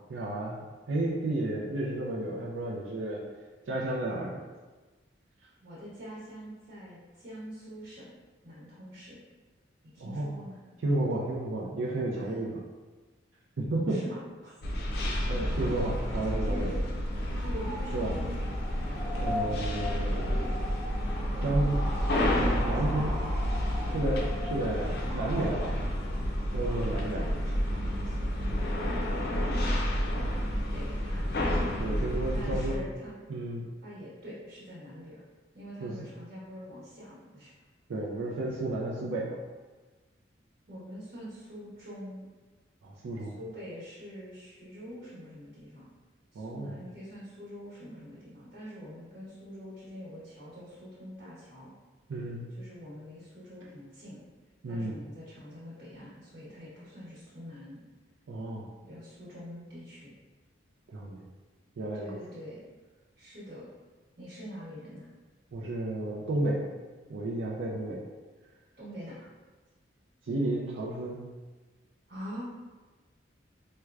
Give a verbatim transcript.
你好啊，哎，跟你认识这么久，还不知道你是家乡在哪儿啊？我的家乡在江苏省南通市，你听说哦，过吗？听说过，听说过，一个很有钱的地方。是吗？呃，听说过，然后是吧？呃，江苏是在是在南边吧？江苏的南边。对，南边，我听说但江苏，是它嗯，它也对，是在南边儿，因为它那个长江不是往下嘛。对，不是分苏南和苏北吗？我们算苏中，啊，苏州。苏北是徐州什么什么地方，苏哦，南你可以算苏州什么什么地方，但是我们跟苏州之间有个桥叫苏通大桥，嗯就是我们离苏州很近，但是我嗯，们在长江的北岸，所以它也不算是苏南，哦，比较苏中地区。了解，原来如此。对对对，是的。你是哪里人呐、我是东北的，我一家在东北，东北哪儿？吉林长春。啊？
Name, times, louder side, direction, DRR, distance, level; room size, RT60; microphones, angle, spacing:
voice 1, 0.1-0.6 0.9-3.2 3.7-4.4 10.0-10.3 10.8-12.6 13.6-14.0 15.3-16.7 17.9-18.1 19.2-20.2 21.4-21.8 22.6-23.1 23.9-25.8 26.5-27.3 31.8-32.8 33.3-33.7 35.8-36.0 37.9-39.4 42.8-43.4 46.3-46.7 52.1-52.4 54.6-55.0 58.3-58.7 60.9-61.2 61.8-62.1 65.5-66.7 67.1-68.0 70.2-71.2, right 2 dB, 90° right, -4 dB, 0.4 m, -32 dB
voice 2, 5.6-8.1 8.4-9.2 9.8-10.7 12.2-12.5 13.9-14.6 15.2-15.8 16.4-17.0 17.3-18.4 19.1-21.0 21.3-23.4 27.1-29.6 30.7-31.4 32.3-33.1 33.8-35.2 35.5-37.5 40.7-42.3 43.3-45.9 46.3-51.7 52.1-54.2 54.6-57.8 58.8-60.1 61.9-62.6 63.2-63.7 64.2-65.1 68.8-69.3 72.1-72.5, equal, 65° right, -10 dB, 1.2 m, -45 dB
sound 1, 14.6-32.8, equal, 55° left, 0.4 m, -30 dB
sound 2, 17.1-26.9, left 1 dB, 10° left, 0.8 m, -40 dB
4.5 x 2.1 x 2.3 m, 1.3 s
head